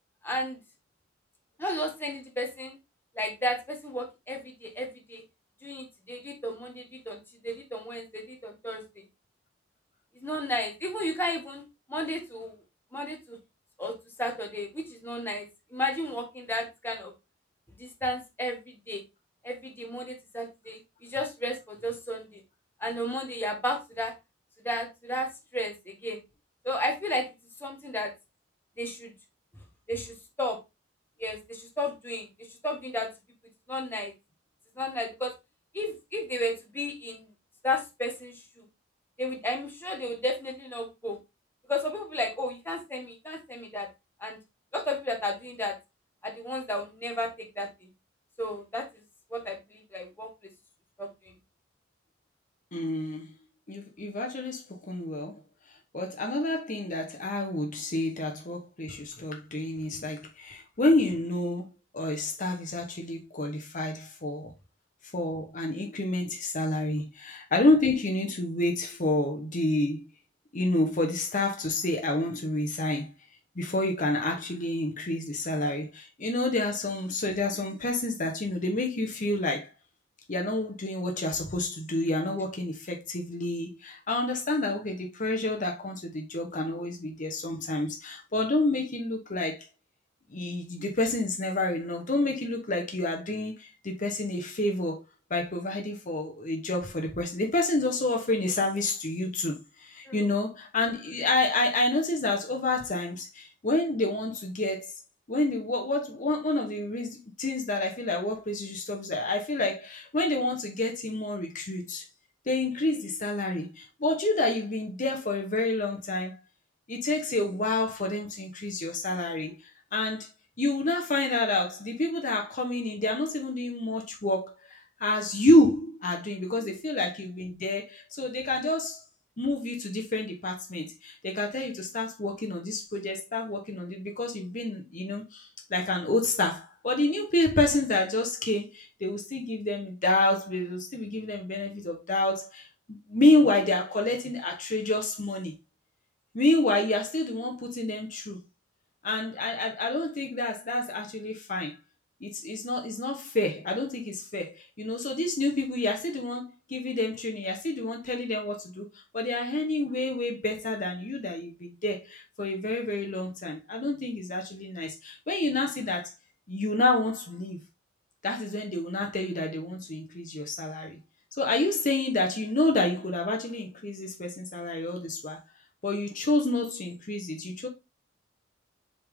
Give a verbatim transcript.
And not just sending the person like that, person work every day every day, doing it today, do it on Monday, do it on Tuesday, do it on Wednesday, do it on Thursday. It's not nice. Even you can't even Monday to Monday to or to Saturday, which is not nice. Imagine working that kind of distance every day, every day, Monday to Saturday. You just rest for just Sunday, and on Monday you're back to that to that to that stress again. So I feel like it is something that they should they should stop. Yes, they should stop doing. They should stop doing that to people. It's not nice. It's not nice because if if they were to be in that person's shoe, they would. I'm sure they would definitely not go, because some people be like, oh, you can't send me, you can't send me that, and a lot of people that are doing that are the ones that will never take that thing. So that is what I believe like workplaces should stop doing. Mm, you've, you've actually spoken well. But another thing that I would say that workplace should stop doing is like when you know or a staff is actually qualified for for an increment salary, I don't think you need to wait for the you know for the staff to say I want to resign before you can actually increase the salary. You know, there are some so there are some persons that you know they make you feel like you're not doing what you're supposed to do, you're not working effectively. I understand that okay, the pressure that comes with the job can always be there sometimes, but don't make it look like you, the person is never enough. Don't make it look like you are doing the person a favor by providing for a job for the person. The person is also offering a service to you too, you True. know. And I I, I noticed that over times when they want to get when the what, what one, one of the reasons things that I feel like workplaces should stop is that I feel like when they want to get in more recruits, they increase the salary. But you that you've been there for a very long time, it takes a while for them to increase your salary. And you will not find that out. The people that are coming in, they are not even doing much work as you are doing because they feel like you've been there. So they can just move you to different departments. They can tell you to start working on this project, start working on it because you've been, you know, like an old staff. But the new pe- persons that just came, they will still give them doubts, they will still be giving them benefit of doubts. Meanwhile, they are collecting outrageous money. Meanwhile, you are still the one putting them through. And I, I, I don't think that's that's actually fine. It's it's not it's not fair. I don't think it's fair. You know, so these new people, you are still the one giving them training, you are still the one telling them what to do, but they are earning way, way better than you that you've been there for a very, very long time. I don't think it's actually nice. When you now see that you now want to leave, that is when they will now tell you that they want to increase your salary. So are you saying that you know that you could have actually increased this person's salary all this while, but you chose not to increase it? You chose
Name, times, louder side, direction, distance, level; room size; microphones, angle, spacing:
voice 1, 0.2-0.6 1.6-2.8 3.1-5.2 5.6-9.1 10.2-11.6 11.9-12.6 12.9-13.4 13.8-17.1 17.8-18.6 18.9-19.0 19.4-22.4 22.8-24.1 24.6-26.2 26.6-27.3 27.6-28.1 28.8-29.1 29.9-30.6 31.2-33.1 33.7-34.1 34.8-35.3 35.7-37.2 37.6-38.6 39.2-41.2 41.7-43.9 44.2-44.4 44.7-45.8 46.2-47.7 48.4-48.9 49.3-50.3 51.0-51.1 100.1-100.2 126.6-126.8, left 1 dB, 10° left, 1.4 m, -33 dB
voice 2, 52.7-53.3 53.7-55.3 55.9-61.7 61.9-64.5 65.1-70.1 70.5-73.1 73.6-79.7 80.3-89.6 90.3-95.0 95.3-104.9 105.3-112.0 112.5-116.3 116.9-120.3 120.6-129.0 129.4-145.5 146.3-148.4 149.0-151.7 152.2-158.9 159.1-166.1 166.5-167.6 168.2-171.0 171.4-175.4 175.8-177.7, left 2 dB, 45° left, 1.1 m, -28 dB
7.7 x 3.8 x 3.6 m
head